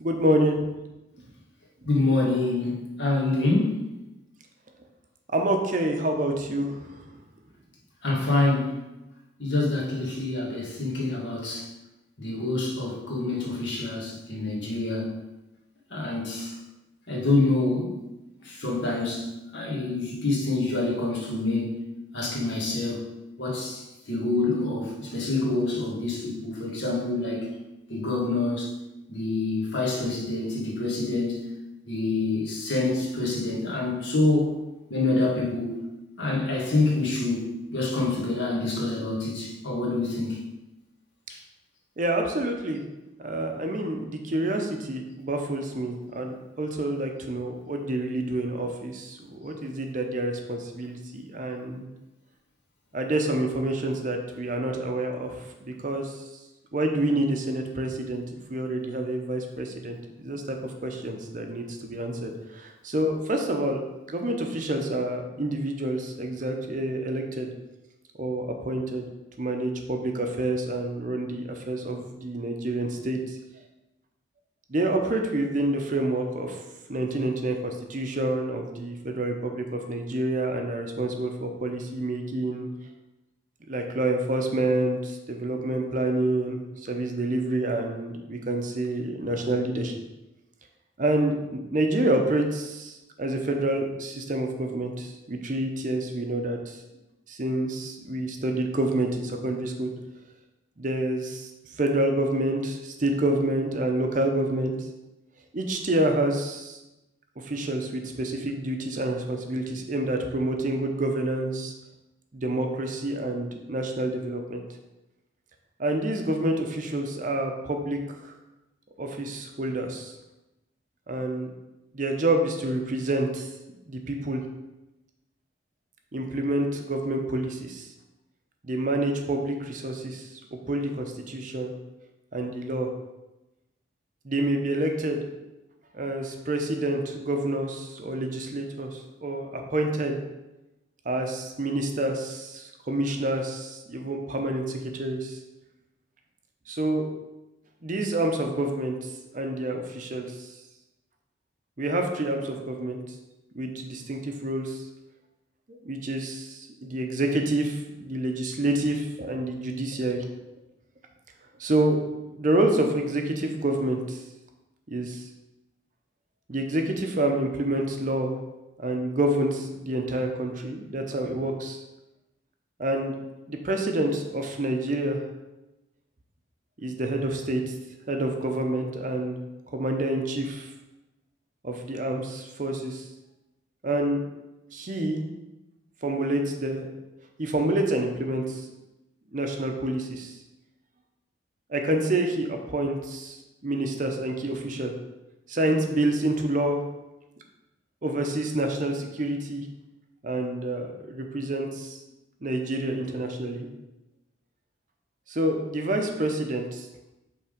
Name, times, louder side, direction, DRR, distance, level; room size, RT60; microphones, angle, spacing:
voice 1, 0.0-0.6 5.3-7.0 42.0-42.8 43.2-51.9 52.9-56.2 56.7-58.2 58.5-60.0 60.2-63.8 64.1-67.5 68.2-69.0 69.4-73.4 74.7-76.6 76.9-82.7 83.7-90.0 91.0-96.8 97.3-99.9 100.8-101.5 101.8-104.7 105.5-106.8 107.4-111.7 112.3-114.6 115.8-118.3 119.0-120.1 121.1-121.5 121.9-123.5 123.9-124.4 126.1-127.9 128.6-130.3 130.7-131.7 132.3-132.9 134.2-135.2 135.9-140.2 141.0-145.4 146.7-147.1 147.8-149.0 149.3-150.5 151.8-153.0 153.5-154.8 155.7-160.2 161.6-162.0 162.2-164.2 164.9-165.2 166.5-168.4 168.8-171.8 172.8-173.1 173.5-175.2 176.8-177.7 178.1-179.4 179.7-180.7 181.6-183.0 183.8-184.2 184.7-185.2 186.0-186.9 187.4-188.6 189.3-190.4 191.7-193.4 193.6-194.9 195.5-196.8 198.0-199.7 200.2-202.0 202.4-203.7 205.3-206.9, right 1 dB, 45° right, 4 dB, 0.7 m, -28 dB
voice 2, 1.8-3.8 8.0-8.8 9.4-11.7 12.2-15.1 15.9-16.5 17.1-18.0 18.4-21.8 22.1-23.1 23.4-27.5 27.9-28.7 29.1-31.5 31.8-34.5 34.9-35.8 36.2-40.4 41.3-41.4, left 2 dB, 65° left, -3 dB, 1.6 m, -26 dB
5.7 x 3.6 x 5.0 m, 0.98 s
head